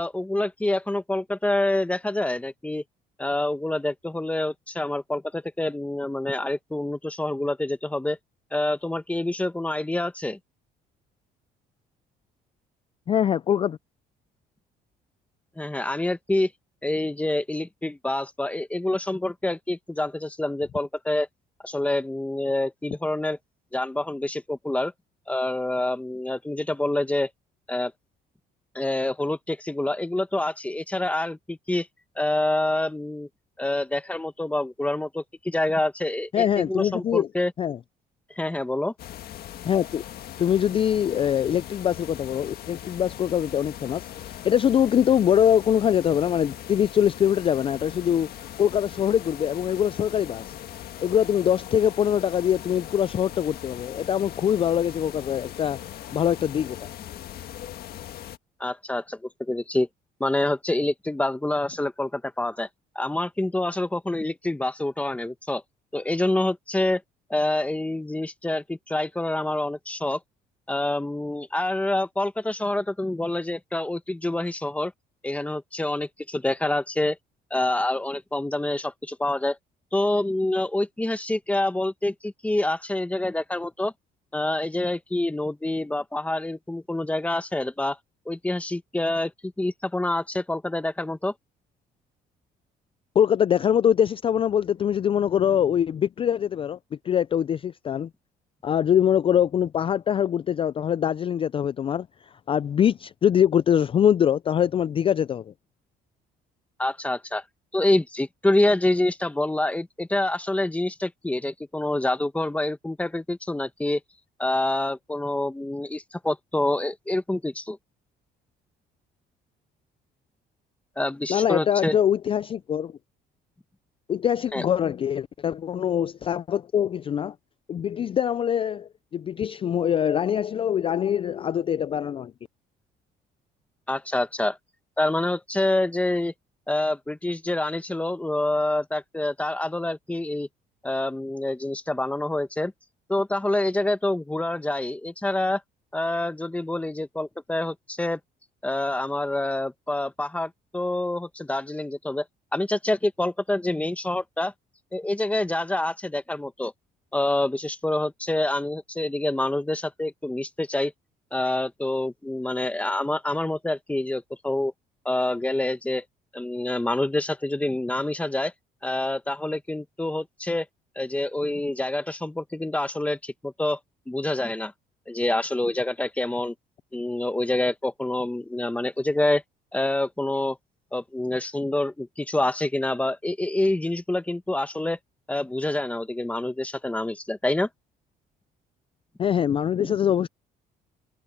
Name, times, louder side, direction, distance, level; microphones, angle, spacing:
voice 1, 0.0-2.8 3.2-8.2 8.5-10.4 15.6-16.5 16.8-21.3 21.6-23.4 23.7-24.9 25.3-27.3 27.7-27.9 28.7-31.9 32.2-33.3 33.6-37.5 38.4-38.9 58.6-59.9 60.2-62.7 62.9-65.6 65.9-67.0 67.3-70.2 70.7-74.9 75.2-77.2 77.5-79.6 79.9-83.9 84.3-88.0 88.2-91.3 106.8-107.4 107.7-114.0 114.4-117.8 121.0-122.0 124.5-124.6 133.9-134.6 135.0-136.3 136.7-140.5 140.8-142.7 143.1-145.6 145.9-148.2 148.6-152.2 152.5-154.5 154.9-156.7 157.1-160.9 161.3-164.7 165.0-166.0 166.3-168.5 168.8-170.7 170.9-173.8 174.1-174.7 175.1-176.5 176.9-179.4 179.7-180.6 180.9-185.0 185.3-187.7 189.8-189.9, left 1 dB, 10° left, 1.4 m, -27 dB
voice 2, 13.1-13.8 36.3-37.3 37.6-37.8 39.6-40.0 40.4-48.3 48.6-50.5 51.0-56.9 93.2-96.8 97.0-98.1 98.6-105.5 121.3-122.9 124.1-127.3 127.7-132.3 189.2-190.3, left 9 dB, 30° left, 0.3 m, -23 dB
sound 1, 39.0-58.4, left 12 dB, 65° left, 1.8 m, -40 dB
cardioid pair, 110°, 17 cm